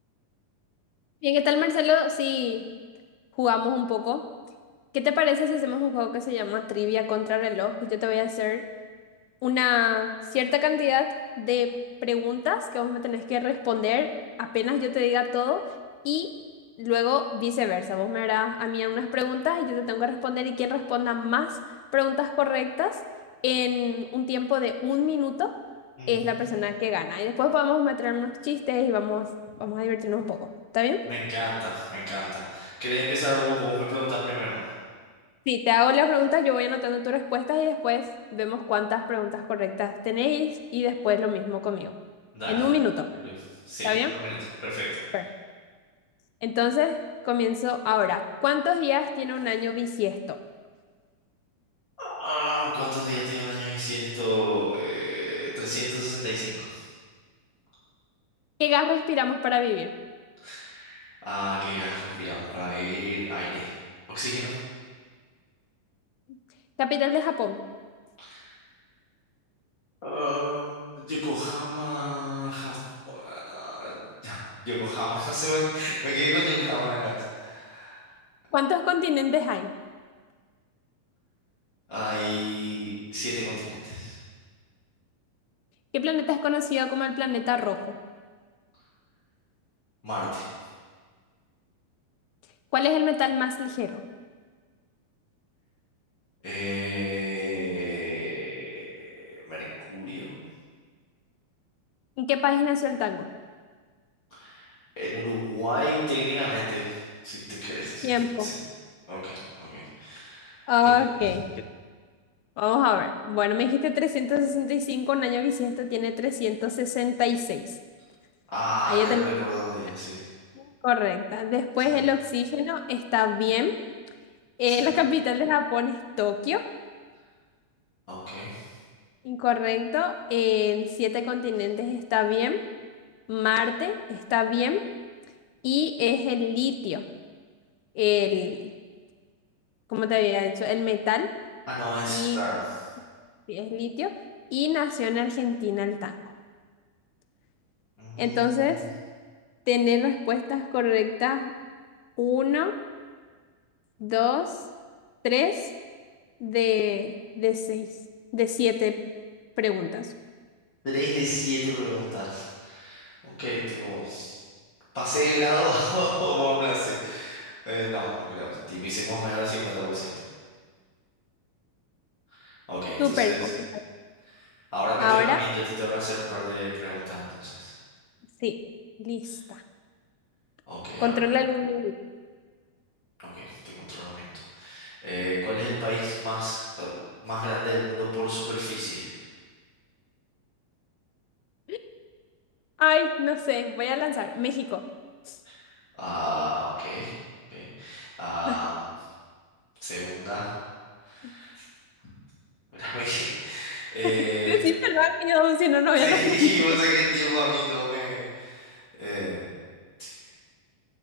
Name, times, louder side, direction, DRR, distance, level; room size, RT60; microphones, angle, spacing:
voice 1, 1.2-2.6 3.4-4.2 4.9-8.6 9.4-11.7 12.0-14.1 14.4-15.6 16.1-16.3 16.8-21.5 21.9-23.0 23.4-25.5 26.1-29.3 29.6-30.5 30.7-31.0 35.5-41.9 42.5-43.1 43.8-44.1 45.1-45.3 46.4-47.0 47.2-50.4 58.6-59.9 66.8-67.6 78.5-79.7 85.9-88.0 92.7-94.0 102.2-103.3 108.0-108.5 110.7-111.4 112.6-117.7 118.9-119.2 120.6-123.8 124.6-126.7 129.3-132.6 133.3-134.9 135.6-137.1 138.0-138.7 139.9-141.3 142.1-142.4 143.5-144.1 144.5-146.2 148.2-148.8 149.7-151.5 152.2-152.8 154.0-154.5 155.2-155.6 156.4-157.9 158.3-159.0 159.6-160.1 173.0-173.5 175.0-175.4 178.4-178.6 179.0-179.6 181.0-181.9 191.7-191.8 192.8-194.8 198.5-198.6 204.5-206.5, left 10 dB, 85° left, 9 dB, 1.7 m, -25 dB
voice 2, 26.0-26.4 31.1-34.6 42.3-42.7 43.1-43.3 43.7-44.4 44.6-44.9 52.0-56.8 60.4-63.7 64.1-64.5 68.2-68.5 70.0-72.8 73.2-74.4 74.6-78.0 81.9-84.2 90.0-90.5 96.4-99.0 99.3-99.6 99.9-100.4 104.4-104.7 105.0-107.0 107.2-108.1 108.4-108.5 109.1-110.9 118.5-120.2 121.9-122.0 124.7-124.8 128.1-128.6 141.7-142.8 148.0-148.6 160.8-164.4 164.9-170.1 172.4-173.5 174.7-177.7 179.2-179.4 180.7-181.2 183.2-184.2 184.5-187.0 187.2-189.2 195.4-195.5 196.0-197.1 197.5-198.8 199.8-200.6 201.0-201.6 202.7-204.6 206.0-209.4 210.0-210.1, equal, 35° left, -10 dB, 3.1 m, -30 dB
15.5 x 8.0 x 3.7 m, 1.5 s
omnidirectional pair, 4.1 m